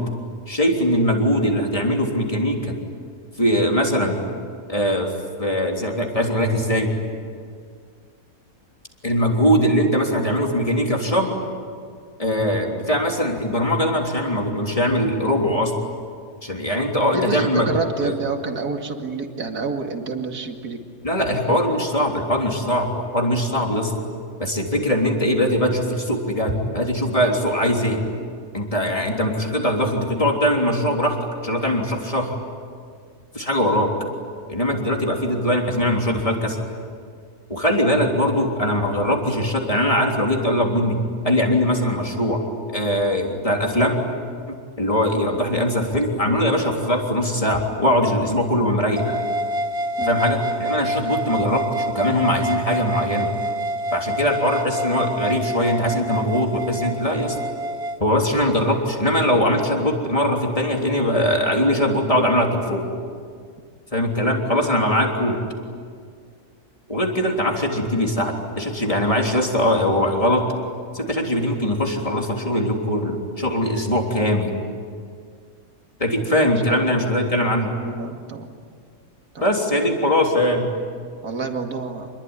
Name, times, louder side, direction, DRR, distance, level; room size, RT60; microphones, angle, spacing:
voice 1, 0.5-2.7 3.4-4.2 4.7-5.1 5.4-6.9 9.0-11.4 12.2-15.7 16.4-17.7 18.0-18.1 21.0-23.9 24.4-28.0 28.5-31.2 31.4-32.3 33.3-33.9 34.5-36.6 37.5-41.0 41.2-42.4 42.7-44.0 44.5-49.2 50.0-53.3 53.9-57.4 58.0-62.8 63.9-65.4 66.9-70.4 70.9-74.5 76.0-77.7 79.4-80.7, equal, 20° left, 1 dB, 3.4 m, -21 dB
voice 2, 17.1-20.8 21.5-21.6 50.0-50.2 50.8-50.9 76.4-78.5 79.3-79.5 81.2-82.1, right 3 dB, 75° right, 4 dB, 2.7 m, -29 dB
sound 1, 49.0-58.0, right 1 dB, 30° right, 0.8 m, -27 dB
27.5 x 21.5 x 9.9 m, 2.1 s
omnidirectional pair, 1.7 m